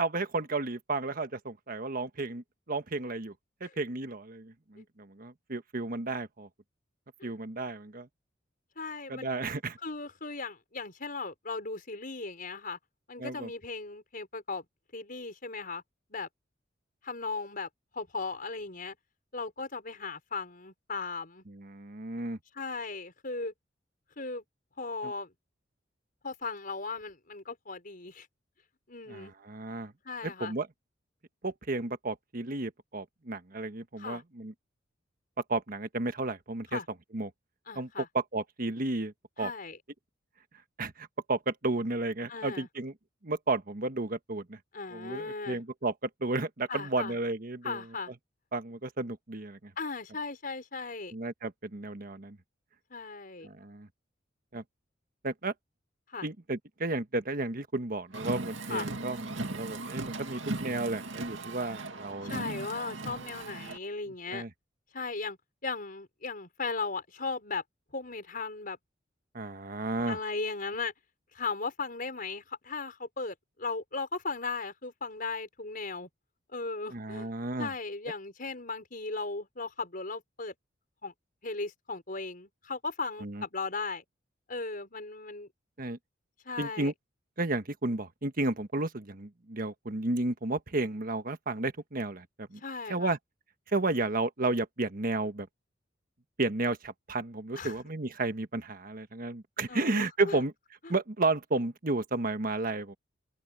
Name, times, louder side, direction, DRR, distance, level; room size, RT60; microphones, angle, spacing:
voice 1, 0.0-3.3 3.6-6.5 7.2-8.1 9.1-9.8 13.2-13.5 21.5-22.4 25.0-25.1 29.1-29.9 30.2-30.7 31.4-34.5 35.5-36.8 37.1-37.3 37.7-37.9 38.1-39.5 40.8-42.9 43.2-44.6 44.9-45.9 46.2-47.8 48.5-49.7 51.1-52.4 53.4-53.9 54.5-54.6 55.2-55.5 56.2-62.4 64.3-64.5 69.3-70.2 76.9-77.7 83.2-83.4 85.8-86.0 86.6-86.9 87.4-92.6 92.9-93.2 93.7-95.5 96.4-100.5 100.9-103.0, right 2 dB, 50° right, 1.4 m, -33 dB
voice 2, 8.8-9.3 9.8-12.8 13.1-14.7 14.9-15.8 16.1-16.3 17.0-17.7 17.9-19.0 19.3-21.4 22.5-23.5 24.2-24.4 24.8-25.3 26.2-28.3 28.9-29.3 30.1-30.5 34.0-34.2 36.7-36.9 37.7-38.1 39.4-39.8 42.3-42.7 44.7-45.6 46.7-47.2 47.6-48.1 49.8-51.1 52.9-53.5 56.1-56.3 58.7-58.9 62.2-64.4 64.9-65.4 65.6-67.6 67.9-68.8 70.1-70.9 71.3-76.1 76.5-77.3 77.6-80.5 81.0-81.1 81.4-84.0 84.5-85.5 86.5-86.9 92.6-93.1 97.6-97.8 99.7-100.4 100.8-100.9, left 4 dB, 50° left, 5.2 m, -37 dB
Car, 58.1-63.8, right 2 dB, 80° right, 2.3 m, -38 dB
open air
head